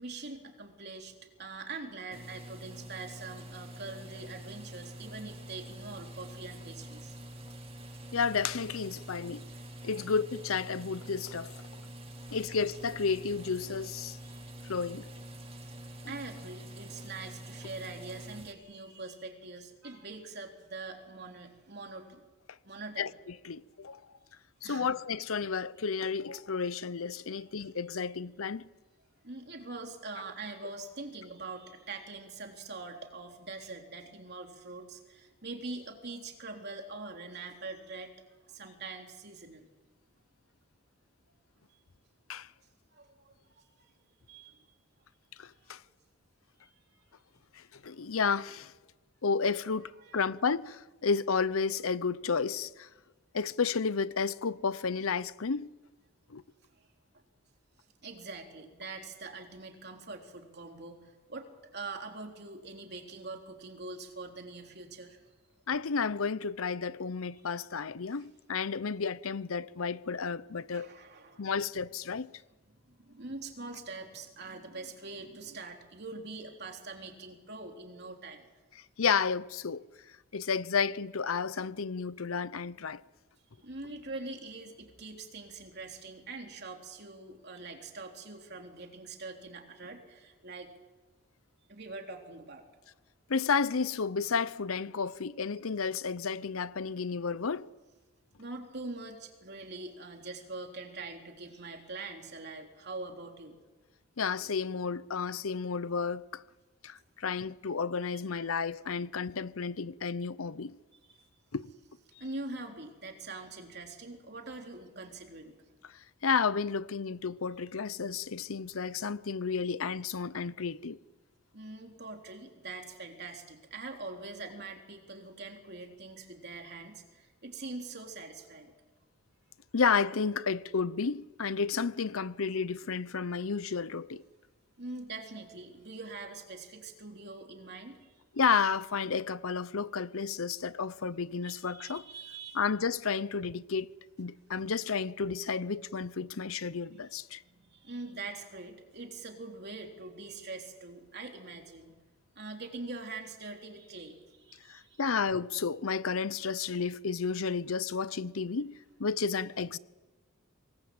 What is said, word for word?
Mission accomplished. Uh, I'm glad I could inspire some uh, culinary adventures, even if they involve coffee and pastries. You have definitely inspired me. It's good to chat about this stuff. It gets the creative juices flowing. I agree. It's nice to share ideas and get new perspectives. It breaks up the mono- monot- monotony. Definitely. So, what's next on your culinary exploration list? Anything exciting planned? Mm, It was, uh, I was thinking about tackling some sort of dessert that involved fruits, maybe a peach crumble or an apple tart, sometimes seasonal. Yeah. Oh, a fruit crumple is always a good choice, especially with a scoop of vanilla ice cream. Exactly, that's the ultimate comfort food combo. What uh, about you? Any baking or cooking goals for the near future? I think I'm going to try that homemade pasta idea and maybe attempt that wiped uh, butter. Small steps, right? Mm, small steps are the best way to start. You'll be a pasta making pro in no time. Yeah, I hope so. It's exciting to have something new to learn and try. Mm, it really is. It keeps things interesting and stops you, uh, like stops you from getting stuck in a rut, like we were talking about. Precisely so, beside food and coffee, anything else exciting happening in your world? Not too much, really. Uh, just work and trying to keep my plants alive. How about you? Yeah, same old, uh, same old work, trying to organize my life and contemplating a new hobby. A new hobby. That sounds interesting. What are you considering? Yeah, I've been looking into pottery classes. It seems like something really hands-on and creative. Mm, pottery. That's fantastic. I have always admired people who can create things with their hands. It seems so satisfying. Yeah, I think it would be, and it's something completely different from my usual routine. Mm, definitely. Do you have a specific studio in mind? Yeah, I find a couple of local places that offer beginners workshop. I'm just trying to dedicate I'm just trying to decide which one fits my schedule best. Mm, that's great. It's a good way to de stress too, I imagine. Uh, getting your hands dirty with clay. Yeah, I hope so. My current stress relief is usually just watching T V, which isn't ex-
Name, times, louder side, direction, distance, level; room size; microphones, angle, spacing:
voice 1, 0.0-7.1 9.9-10.0 12.3-12.4 14.2-14.4 16.1-22.2 22.6-23.1 24.6-25.0 27.3-27.7 29.2-38.1 38.5-39.7 41.7-41.8 42.9-43.9 44.3-44.6 45.6-45.8 46.6-47.0 50.0-50.3 56.8-56.9 58.0-61.5 61.7-65.2 67.4-67.5 70.7-71.6 72.7-78.5 83.5-90.7 91.7-92.7 98.4-103.6 108.1-108.2 111.0-111.2 112.2-115.6 121.5-128.7 134.8-138.1 141.4-142.7 147.4-152.0 152.4-155.0, right 3 dB, 50° right, 3.5 m, -44 dB
sound 1, 2.1-18.5, equal, 25° right, 2.1 m, -46 dB
voice 2, 8.1-9.4 9.8-11.5 12.3-14.2 14.6-15.1 23.0-23.1 23.4-24.0 24.6-28.7 42.3-42.5 45.4-45.8 47.6-48.7 49.2-52.9 53.3-55.7 56.3-56.4 65.7-70.9 71.4-72.3 79.0-79.8 80.3-83.0 93.3-97.7 104.2-106.4 106.8-110.8 111.5-111.7 116.2-121.0 129.7-134.2 138.4-142.0 142.6-143.9 144.2-147.4 154.7-159.8, left 5 dB, 85° left, 0.7 m, -32 dB
26.0 x 20.0 x 7.9 m
head